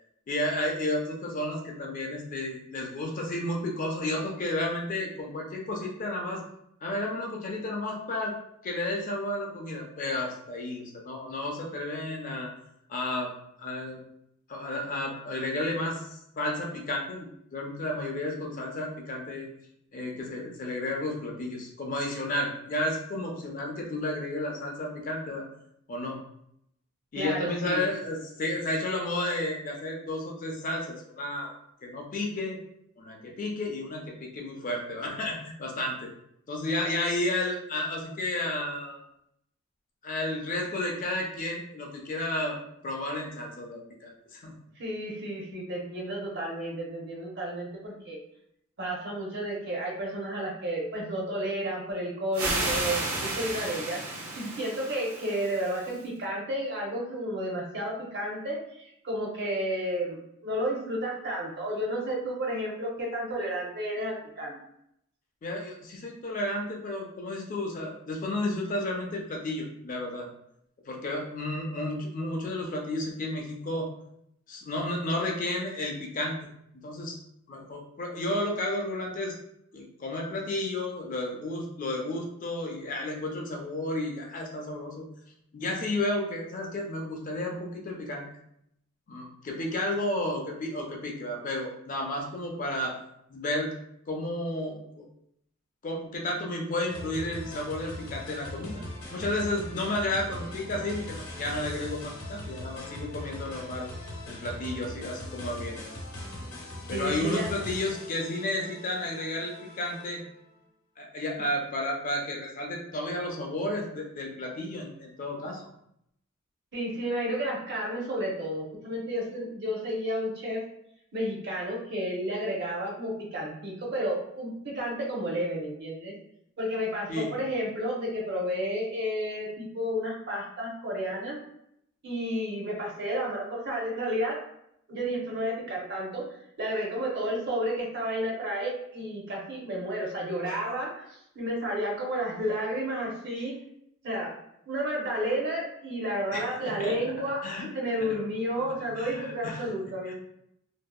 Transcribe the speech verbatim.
Y, hay, y otras personas que también este, les gusta así muy picoso y otros que realmente con cualquier cosita nada más, a ver, dame una cucharita nomás para que le dé el sabor a la comida, pero hasta ahí, o sea, no, no se atreven a, a, a, a- a agregarle más salsa picante. Realmente la mayoría es con salsa picante eh, que se, se le agrega a los platillos, como adicional. Ya es como opcional que tú le agregues la salsa picante, ¿verdad? O no. Y ya Claro, también sabe, sí. se, se ha hecho la moda de, de hacer dos o tres salsas, una que no pique, una que pique y una que pique muy fuerte, ¿va? Bastante. Entonces ya, ya ahí al, a- así que a- al riesgo de cada quien lo que quiera probar en salsas, ¿va? Picantes. Sí, sí, sí, te entiendo totalmente, te entiendo totalmente porque pasa mucho de que hay personas a las que pues no toleran por el colon y todo eso. Yo soy una de ellas y siento que, que de verdad que el picante, algo que como demasiado picante, como que no lo disfrutas tanto. O yo no sé tú, por ejemplo, qué tan tolerante eres al picante. Mira, yo sí soy tolerante, pero como dices tú, o sea, después no disfrutas realmente el platillo, la verdad. Porque mu- mucho- muchos de los platillos aquí en México no, no, no requieren el picante. Entonces, mejor, yo lo que hago regularmente es que como el platillo, lo degusto, lo degusto y ya le encuentro el sabor y ya está sabroso. Ya sí veo que, ¿sabes qué? Me gustaría un poquito de picante. Mm, que pique algo o que, pi- o que pique, ¿verdad? Pero nada más como para ver cómo, cómo- qué tanto me puede influir el sabor del picante en la comida. Muchas veces no me agrada cuando pica así, dije, no, ya no le agrego más picante, ya nada más sigo comiendo normal el platillo, así, así como viene. Pero Sí, hay unos mira, platillos que sí necesitan agregar el picante eh, ya, ah, para, para que resalte todavía los sabores de- del platillo en, en todo caso. sí, sí, me imagino que las carnes sobre todo. Justamente yo, se- yo seguía a un chef mexicano que él le agregaba como picantico, pero un picante como leve, ¿me entiendes? Porque me pasó, Sí, por ejemplo, de que probé eh, tipo unas pastas coreanas y me pasé de la mano. O sea, en realidad yo dije, esto no debe picar tanto. Le agregué como todo el sobre que esta vaina trae y casi me muero. O sea, lloraba y me salían como las lágrimas así. O sea, una magdalena y la verdad la, la lengua se me durmió. O sea, no disfruté absolutamente.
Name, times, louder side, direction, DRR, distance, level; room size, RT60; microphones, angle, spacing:
voice 1, 0.3-6.4 6.8-8.3 8.6-12.5 12.9-13.3 13.6-14.0 14.5-16.1 16.4-19.5 19.9-25.4 25.9-26.2 27.1-31.5 31.8-32.6 33.0-36.0 36.5-39.0 40.0-42.6 42.8-44.5 65.4-70.3 70.9-73.9 74.5-76.4 76.8-77.2 77.5-79.3 79.7-85.1 85.5-88.2 89.1-92.9 93.3-93.7 94.1-95.0 95.8-98.8 99.1-103.9 104.3-106.0 106.9-110.2 111.0-115.6 127.1-127.3 140.5-140.6 146.3-147.1 147.4-147.7 148.0-148.1 149.0-149.7 150.1-150.2, left 1 dB, 40° left, 0 dB, 0.4 m, -32 dB
voice 2, 27.1-27.8 44.8-48.2 48.8-54.0 54.4-64.6 106.9-107.5 116.7-120.6 121.1-126.1 126.6-131.4 132.0-134.4 134.9-136.3 136.6-143.5 144.0-144.3 144.7-147.5 147.7-150.1, equal, 55° right, -2 dB, 0.7 m, -31 dB
sound 1, 52.3-56.0, right 2 dB, 90° right, 0.6 m, -32 dB
sound 2, 96.9-110.4, left 1 dB, 85° left, 0.7 m, -41 dB
2.6 x 2.2 x 2.2 m, 0.75 s
head